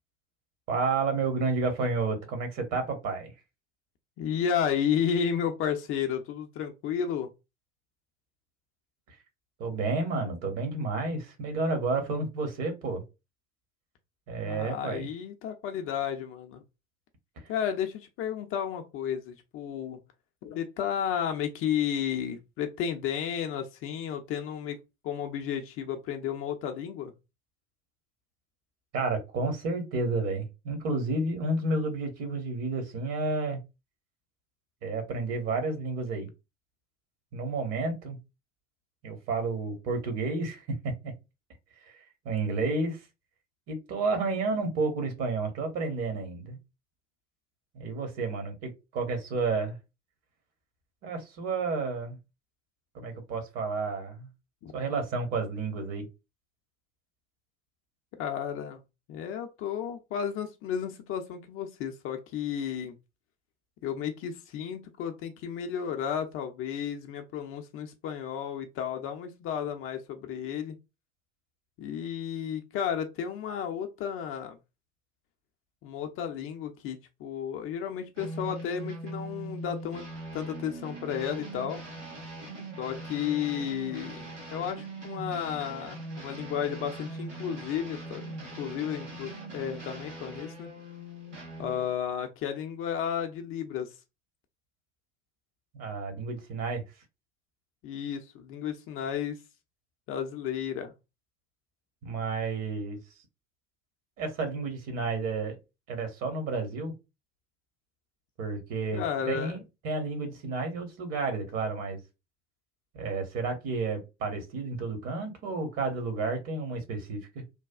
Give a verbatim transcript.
Fala, meu grande gafanhoto, como é que você tá, papai? E aí, meu parceiro, tudo tranquilo? Tô bem, mano, tô bem demais. Melhor agora falando com você, pô. É, Ah, pai. aí tá a qualidade, mano. Cara, deixa eu te perguntar uma coisa, tipo, você tá meio que pretendendo assim, ou tendo meio que como objetivo aprender uma outra língua? Cara, com certeza, velho. Inclusive, um dos meus objetivos de vida, assim, é, é aprender várias línguas aí. No momento, eu falo português, o inglês, e tô arranhando um pouco no espanhol, tô aprendendo ainda. E você, mano, que, qual que é a sua, a sua, como é que eu posso falar? Sua relação com as línguas aí? Cara, é, eu tô quase na mesma situação que você, só que eu meio que sinto que eu tenho que melhorar, talvez, minha pronúncia no espanhol e tal, dar uma estudada a mais sobre ele. E, cara, tem uma outra, uma outra língua que, tipo, geralmente o pessoal até meio que não dá tão, tanta atenção para ela e tal. Só que eu acho que uma, uma linguagem bastante inclusiva, tá- inclusiva inclu- é, também falando nisso, né? Ah, que é a língua de Libras. A língua de sinais. Isso, língua de sinais brasileira. Mas essa língua de sinais é, ela é só no Brasil? Porque Cara, tem, tem a língua de sinais em outros lugares, é claro, mas é, será que é parecido em todo canto ou cada lugar tem uma específica?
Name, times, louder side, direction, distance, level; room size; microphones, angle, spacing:
voice 1, 0.7-3.3 9.6-13.0 14.3-15.1 28.9-33.6 34.8-36.3 37.3-38.2 39.0-41.1 42.2-43.0 43.7-46.6 47.7-49.8 51.0-52.2 52.9-54.3 54.7-56.1 95.7-96.8 102.0-103.0 104.2-105.6 105.9-106.9 108.4-112.0 112.9-117.4, right 3 dB, 45° right, 1.2 m, -31 dB
voice 2, 4.2-7.3 14.4-16.6 17.5-20.0 20.4-24.8 25.0-27.1 54.6-54.7 58.2-58.8 59.1-63.0 63.8-70.8 71.8-74.6 75.8-80.0 80.3-81.8 82.8-90.7 91.6-93.9 97.8-99.4 100.1-100.9 108.9-109.6, left 8 dB, 40° left, 0.6 m, -33 dB
sound 1, 78.2-91.9, right 2 dB, 80° right, 1.4 m, -41 dB
3.3 x 2.3 x 2.3 m
figure-of-eight pair, 75°, 36 cm